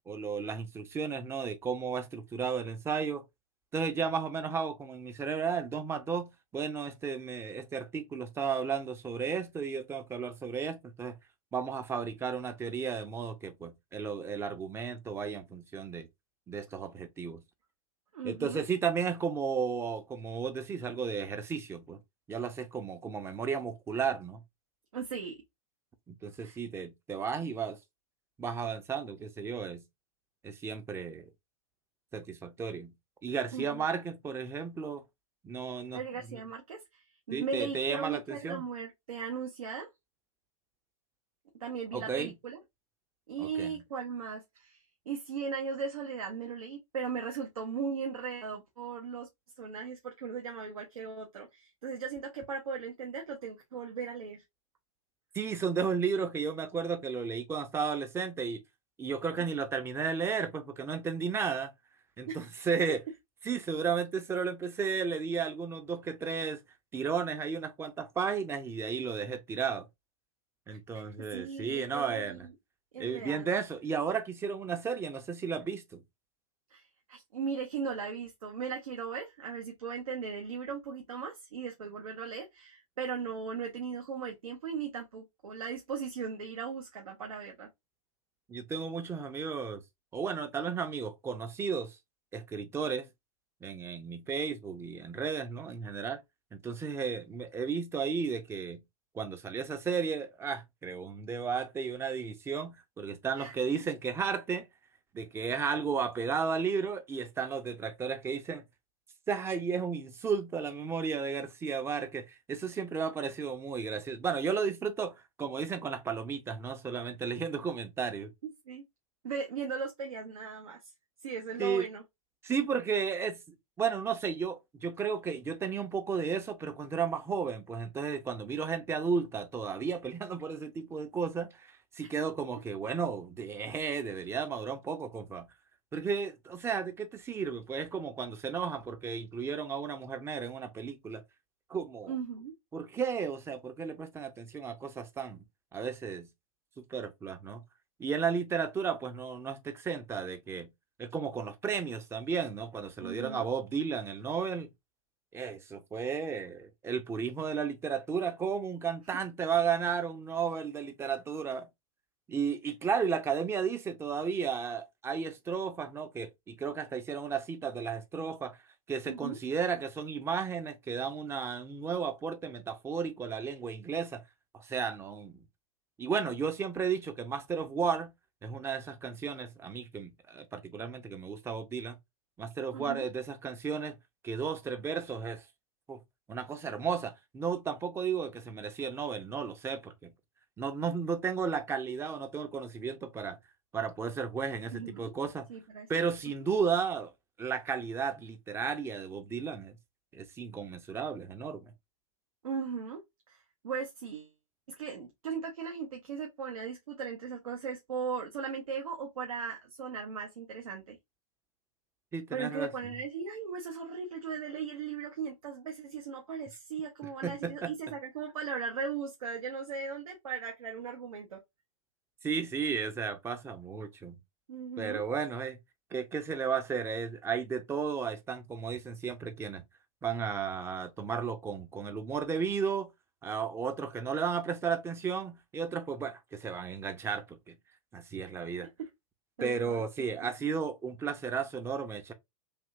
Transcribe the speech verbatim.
o lo- las instrucciones, ¿no? De cómo va estructurado el ensayo. Entonces ya más o menos hago como en mi cerebro, ah, el dos más dos, bueno, este, me- este artículo estaba hablando sobre esto y yo tengo que hablar sobre esto, entonces vamos a fabricar una teoría de modo que pues el, el argumento vaya en función de, de estos objetivos. Entonces Ujú. sí, también es como, como vos decís, algo de ejercicio, pues. Ya lo haces como, como memoria muscular, ¿no? Sí. Entonces sí, te, te vas y vas, vas avanzando, qué sé yo, es, es siempre satisfactorio. Y García Ujú. Márquez, por ejemplo, no, no, Gabriel García no- Márquez. ¿sí? Me ¿Te, leí te llama la Crónicas de la atención? Muerte Anunciada. También vi Ok, la película. ok. ¿Y cuál más? Y Cien años de soledad me lo leí, pero me resultó muy enredado por los personajes porque uno se llamaba igual que otro. Entonces yo siento que para poderlo entender lo tengo que volver a leer. Sí, son de esos libros que yo me acuerdo que lo leí cuando estaba adolescente y, y yo creo que ni lo terminé de leer, pues porque no entendí nada. Entonces, sí, seguramente solo lo empecé, le di algunos dos que tres tirones, ahí unas cuantas páginas y de ahí lo dejé tirado. Entonces, Sí, sí, es no, eh, muy eh, bien enredado. de eso. Y ahora que hicieron una serie, no sé si la has visto. Ay, mire que no la he visto, me la quiero ver, a ver si puedo entender el libro un poquito más y después volverlo a leer, pero no, no he tenido como el tiempo y ni tampoco la disposición de ir a buscarla para verla. Yo tengo muchos amigos, o bueno, tal vez no amigos, conocidos escritores en, en mi Facebook y en redes, ¿no? En general. Entonces eh, me- he visto ahí de que cuando salió esa serie, ah, creó un debate y una división, porque están los que dicen que es arte, de que es algo apegado al libro, y están los detractores que dicen, ay, es un insulto a la memoria de García Márquez. Eso siempre me ha parecido muy gracioso. Bueno, yo lo disfruto, como dicen, con las palomitas, ¿no? Solamente leyendo comentarios. Sí, Ve- viendo los peleas nada más. Sí, eso es lo Sí, bueno. sí, porque es, bueno, no sé, yo, yo creo que yo tenía un poco de eso, pero cuando era más joven, pues entonces cuando miro gente adulta todavía peleando por ese tipo de cosas, sí quedo como que, bueno, de- debería madurar un poco, compa. Porque, o sea, ¿de qué te sirve? Pues es como cuando se enojan porque incluyeron a una mujer negra en una película. Como, Ujú. ¿por qué? O sea, ¿por qué le prestan atención a cosas tan, a veces, superfluas, ¿no? Y en la literatura, pues no, no está exenta de que es como con los premios también, ¿no? Cuando se lo dieron a Ujú. Bob Dylan el Nobel, eso fue el purismo de la literatura. ¿Cómo un cantante va a ganar un Nobel de literatura? Y, y claro, y la academia dice todavía, hay estrofas, ¿no? Que, y creo que hasta hicieron unas citas de las estrofas, que se Ujú. considera que son imágenes que dan una, un nuevo aporte metafórico a la lengua inglesa. O sea, no. Y bueno, yo siempre he dicho que Master of War es una de esas canciones, a mí que eh, particularmente que me gusta Bob Dylan, Master of War es Ujú. de esas canciones que dos, tres versos es uf, una cosa hermosa. No, tampoco digo que se merecía el Nobel, no lo sé, porque no, no, no tengo la calidad o no tengo el conocimiento para, para poder ser juez en ese tipo de Ujú. cosas, Sí, para pero decirlo. sin duda la calidad literaria de Bob Dylan es, es inconmensurable, es enorme. Ujú. Pues sí. Es que yo siento que la gente que se pone a disputar entre esas cosas es por solamente ego o para sonar más interesante. Sí, Por tenés eso que se ponen a razón. decir, ay, no, eso es horrible, yo he de leer el libro quinientas veces y eso no parecía, ¿cómo van a decir eso? Y se sacan como palabras rebuscadas, yo no sé de dónde, para crear un argumento. Sí, sí, o sea, pasa mucho. Pero Ujú. bueno, eh, ¿qué, qué se le va a hacer? Eh, hay de todo, ahí están, como dicen siempre, quienes van a tomarlo con, con el humor debido, a otros que no le van a prestar atención y otros, pues bueno, que se van a enganchar porque así es la vida. Pero Ajá. sí, ha sido un placerazo enorme,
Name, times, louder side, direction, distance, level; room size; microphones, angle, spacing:
voice 1, 0.1-3.2 3.7-11.1 11.5-16.1 16.5-17.4 18.2-22.0 22.3-24.4 26.1-27.8 28.4-29.8 30.4-31.3 32.1-32.9 33.2-35.0 35.4-36.0 36.3-36.4 37.3-38.7 41.9-42.3 43.4-43.7 55.3-58.6 59.0-61.7 62.2-63.0 63.4-66.6 66.9-69.9 70.7-72.5 73.0-76.0 88.5-89.8 90.1-92.0 92.3-93.1 93.6-96.2 96.5-98.8 99.1-104.7 105.1-108.6 109.3-118.3 121.6-121.9 122.4-123.4 123.8-135.5 135.9-141.2 141.7-142.1 142.7-145.4 145.7-146.3 146.8-147.6 148.0-150.7 151.0-154.7 155.3-161.7 162.3-168.6 168.9-174.2 174.5-175.4 176.0-178.1 178.4-182.0 182.4-184.0 184.2-185.4 185.9-186.0 186.3-190.1 190.6-193.4 193.7-195.5 195.9-197.1 197.4-199.8 200.1-201.7 212.1-212.7 217.2-217.7 222.2-224.2 224.8-225.6 225.9-229.6 230.0-232.9 233.2-237.6 237.9-238.7 239.4-242.1, right 6 dB, 15° right, 0.6 m, -34 dB
voice 2, 18.1-18.6 24.9-25.4 26.4-26.6 33.5-33.8 35.9-39.9 41.6-42.6 43.3-49.3 49.6-54.4 62.3-62.5 70.9-72.4 72.9-73.5 76.7-87.7 103.4-103.5 118.4-118.8 119.2-120.9 121.2-122.0 142.1-142.5 153.0-153.5 169.0-169.4 182.7-183.0 194.7-195.1 195.5-195.9 202.4-203.0 203.3-204.3 204.7-211.0 212.3-221.4 224.5-225.0 238.6-238.9 239.4-239.8 240.2-240.3, right 6 dB, 75° right, 0.8 m, -38 dB
3.4 x 2.7 x 2.5 m
hypercardioid pair, 105°, 18 cm